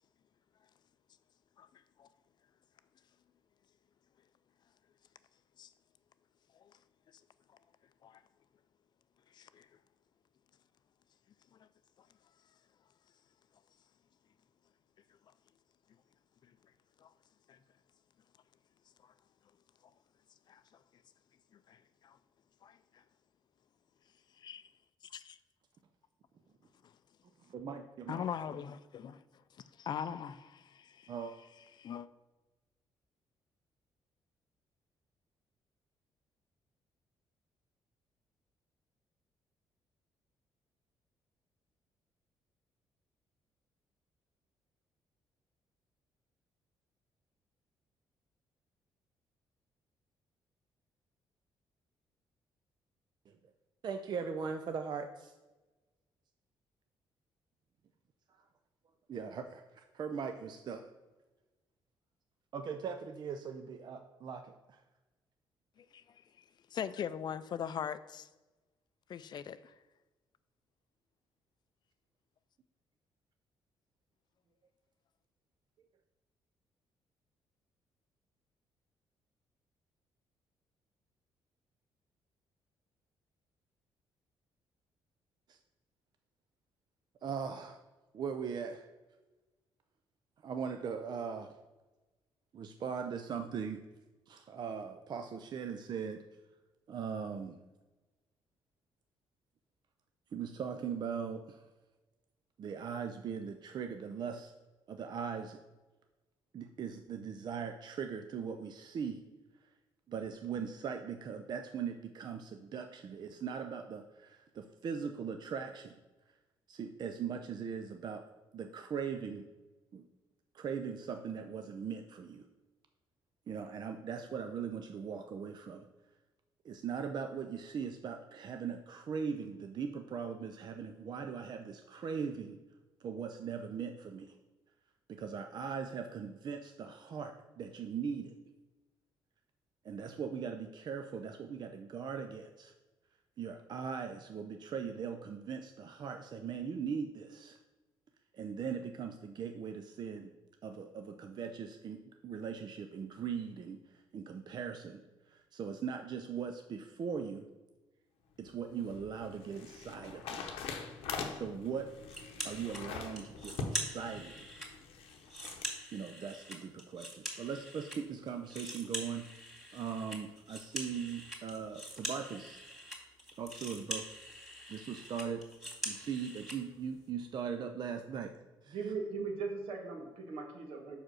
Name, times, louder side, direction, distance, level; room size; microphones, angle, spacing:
voice 1, 9.3-9.7 17.0-17.1 17.5-17.6 19.0-19.1 20.5-20.6 21.7-21.8 22.0-22.2 22.6-22.8 24.4-24.6 28.1-29.2 29.8-31.1 31.8-32.1 65.9-66.0 66.7-68.3 69.1-69.7, left 8 dB, 50° left, 0.4 m, -40 dB
voice 2, 27.5-28.2 31.1-31.3 53.8-55.3 59.1-60.8 62.5-64.8 85.5-85.6 87.2-87.8 88.1-88.9 90.4-91.5 92.5-93.8 94.3-96.2 96.9-97.6 100.3-101.6 102.6-104.5 104.9-105.6 106.5-109.2 110.1-115.9 116.7-118.2 118.5-119.5 119.9-120.0 120.5-122.4 123.5-125.8 126.6-132.6 133.0-134.3 135.1-138.3 139.8-142.7 143.4-147.6 148.3-150.3 150.6-155.0 155.3-157.5 158.4-160.4 161.3-161.9 162.4-164.5 165.9-169.3 169.7-172.6 173.4-174.1 174.7-175.5 175.9-178.3 178.6-178.8, right 6 dB, 50° right, 0.5 m, -40 dB
sound 1, 158.4-165.7, left 5 dB, 90° left, 0.8 m, -43 dB
sound 2, 162.1-162.8 163.2-164.7 165.1-168.0 168.3-176.6, equal, ahead, 2.1 m, -43 dB
voice 3, 178.7-181.0, right 4 dB, 80° right, 1.4 m, -39 dB
5.0 x 4.9 x 6.2 m
cardioid pair, 90°, 9 cm